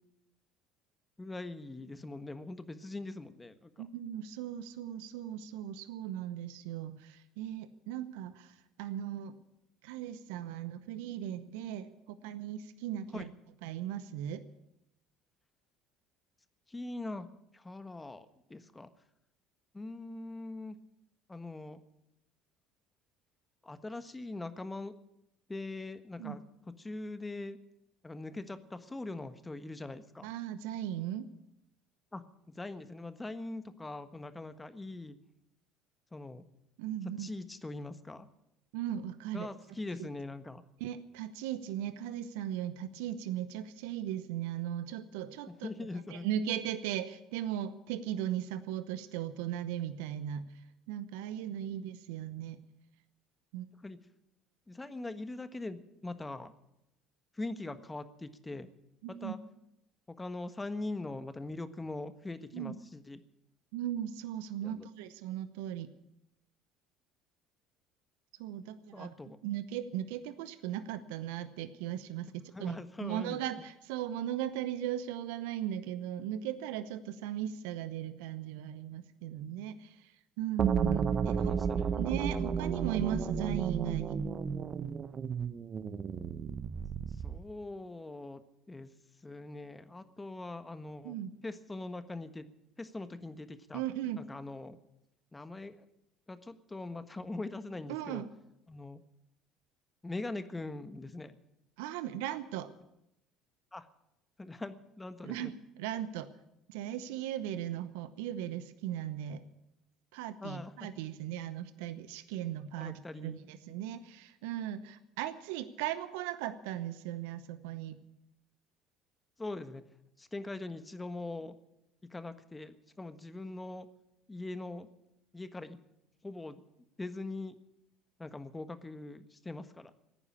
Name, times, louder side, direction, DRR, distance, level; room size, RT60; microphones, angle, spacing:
voice 1, 1.2-3.8 13.1-13.3 16.7-17.3 17.5-18.9 19.7-20.8 21.3-21.8 23.6-24.9 25.5-26.4 26.8-27.6 28.0-30.3 32.1-35.2 36.1-36.4 37.2-38.3 39.3-40.6 45.5-46.3 53.8-54.0 54.7-56.5 57.3-58.7 59.2-59.4 60.1-63.2 64.6-64.9 68.9-69.4 72.5-73.4 81.3-81.9 87.2-88.4 88.7-88.9 89.2-91.2 91.4-92.5 92.8-93.8 94.2-94.8 95.3-95.8 96.3-98.2 98.7-99.0 100.0-101.3 103.7-103.9 104.4-105.5 110.4-110.9 112.8-113.4 119.4-119.8 120.2-121.5 122.1-123.9 124.3-124.9 125.3-125.8 126.2-126.6 127.0-127.5 128.2-129.9, left 2 dB, 15° left, 11 dB, 1.4 m, -42 dB
voice 2, 3.8-9.3 9.8-13.3 13.6-14.4 26.2-26.4 30.2-31.3 36.8-37.3 38.7-39.5 40.8-45.7 46.1-50.6 50.9-52.6 53.5-53.7 59.0-59.4 62.5-62.8 63.7-65.9 68.4-80.1 80.4-84.2 91.0-91.3 93.7-94.2 97.9-98.3 101.8-102.7 105.2-106.3 106.7-109.4 110.1-118.0, right 11 dB, 75° right, 13 dB, 0.9 m, -38 dB
sound 1, 80.6-87.5, right 6 dB, 40° right, 1.0 m, -32 dB
17.0 x 9.7 x 8.8 m, 0.85 s
hypercardioid pair, 60°, 0 cm